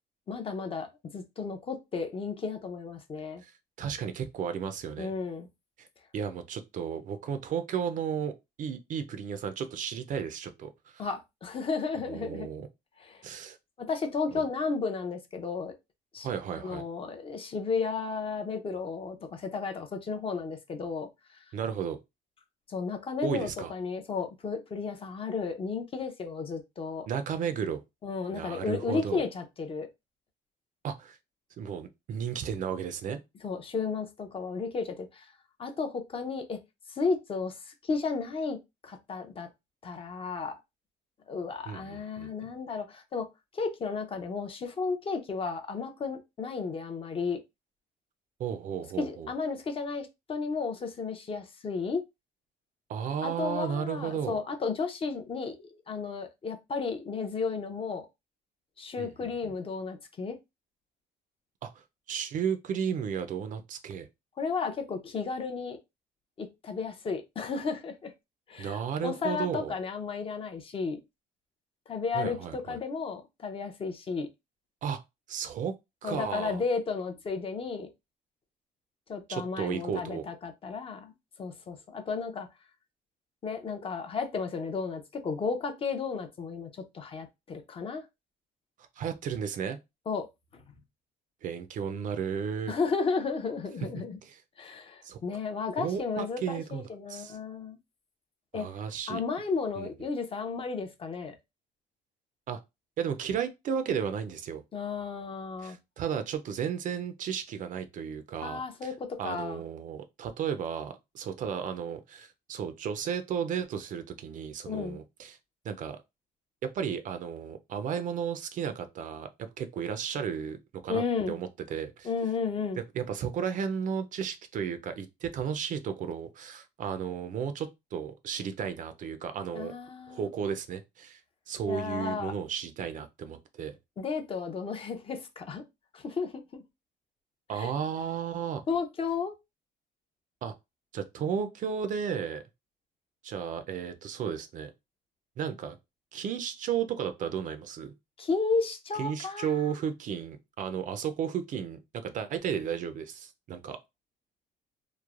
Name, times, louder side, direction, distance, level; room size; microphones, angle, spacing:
voice 1, 0.3-3.4 5.0-5.5 11.0-12.5 13.0-13.2 13.8-15.7 16.1-16.3 16.6-21.4 22.7-27.1 28.0-29.9 33.4-35.3 35.6-36.6 36.9-38.6 38.8-39.5 39.8-40.6 41.3-43.3 43.5-47.4 49.0-52.0 53.2-58.1 58.8-60.4 64.4-65.8 66.4-68.1 68.5-71.0 71.9-74.3 76.0-77.9 79.1-81.1 81.4-82.5 83.4-88.0 90.1-90.2 92.7-94.2 94.6-97.8 98.5-98.7 99.1-101.3 104.7-105.8 108.4-109.6 114.7-115.0 120.9-121.4 122.0-122.8 129.5-130.3 131.7-132.3 134.0-135.6 135.9-136.6 137.5-137.7 138.7-139.3 148.2-149.6, left 4 dB, 35° left, 0.5 m, -33 dB
voice 2, 3.8-5.1 5.8-5.9 6.1-11.1 12.0-12.7 13.2-13.6 14.3-14.4 16.2-16.8 21.5-22.0 23.2-23.7 27.1-27.8 28.3-29.2 30.8-31.2 31.6-33.2 41.7-42.3 48.4-49.3 52.9-54.4 59.0-59.5 61.6-61.7 62.1-64.1 68.6-69.7 72.1-72.8 74.8-75.0 75.3-75.7 76.0-76.6 79.3-80.2 89.0-89.8 91.4-92.8 94.3-94.4 95.0-95.2 95.8-97.4 98.5-99.2 99.8-99.9 102.5-102.6 103.0-104.6 105.6-115.4 115.6-116.0 116.6-119.3 119.6-122.1 122.9-129.7 130.1-131.2 131.5-133.8 137.5-138.6 140.4-140.5 140.9-142.4 143.2-144.7 145.4-145.8 146.1-147.9 149.0-153.8, right 7 dB, 50° right, 0.4 m, -34 dB
3.0 x 2.0 x 2.4 m
cardioid pair, 110°, 17 cm